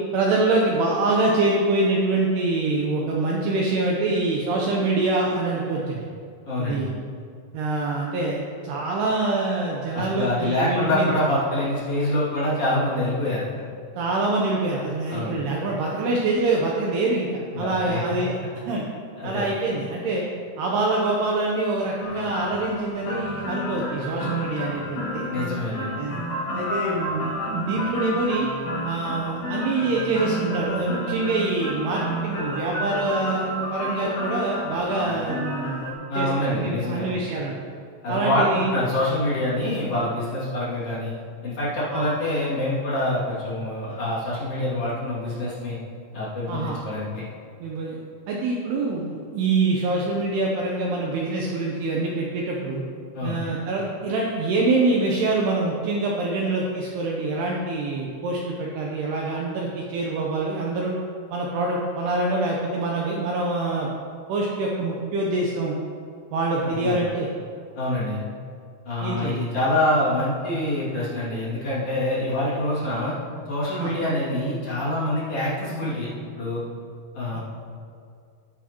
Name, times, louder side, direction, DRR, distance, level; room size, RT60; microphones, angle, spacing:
voice 1, 0.1-6.1 6.6-6.9 7.5-11.1 14.0-17.3 17.6-18.4 18.7-18.8 19.2-20.2 20.6-25.3 26.0-26.2 26.5-28.5 28.8-35.8 36.2-37.6 38.1-38.8 41.9-42.1 46.5-46.8 47.6-48.0 48.3-52.8 53.2-60.9 61.3-63.9 64.3-65.7 66.3-67.3 69.0-69.4 73.8-73.9, right 2 dB, 80° right, -2 dB, 2.4 m, -25 dB
voice 2, 6.5-6.9 9.9-13.5 15.1-15.3 17.5-18.0 19.2-19.5 25.3-25.9 36.1-37.1 38.0-41.1 41.4-45.8 46.1-47.2 53.1-53.4 66.6-67.0 67.8-68.2 68.8-73.1 73.5-76.1 76.4-76.6 77.1-77.4, left 1 dB, 40° left, -9 dB, 2.5 m, -25 dB
sound 1, 22.0-35.9, left 1 dB, 70° left, 4.2 m, -31 dB
12.0 x 9.5 x 3.0 m, 2.3 s
omnidirectional pair, 5.7 m